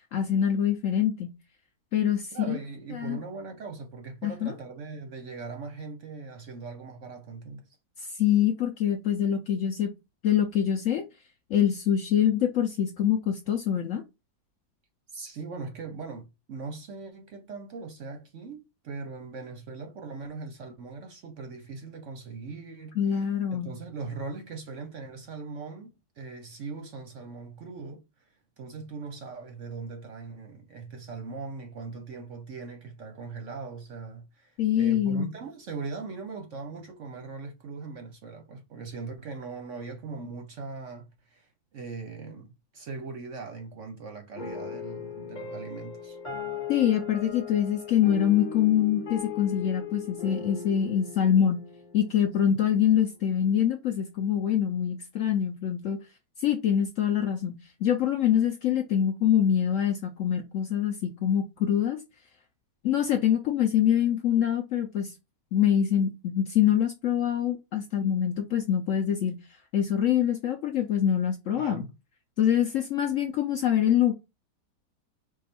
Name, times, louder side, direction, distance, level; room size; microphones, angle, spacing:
voice 1, 0.1-1.3 1.9-2.6 2.9-3.2 4.2-4.5 8.0-9.9 10.2-11.0 11.5-14.0 23.0-23.7 34.6-35.3 46.7-51.6 51.9-56.0 56.4-62.0 62.8-65.1 65.5-69.4 69.7-71.8 72.4-74.1, left 9 dB, 65° left, 0.8 m, -25 dB
voice 2, 2.3-7.6 15.1-23.3 23.5-25.9 26.2-28.1 28.6-46.2 52.5-52.6 71.5-71.9, right 4 dB, 60° right, 0.9 m, -40 dB
sound 1, 44.4-52.9, left 7 dB, 35° left, 0.9 m, -38 dB
4.7 x 2.4 x 4.2 m
omnidirectional pair, 1.8 m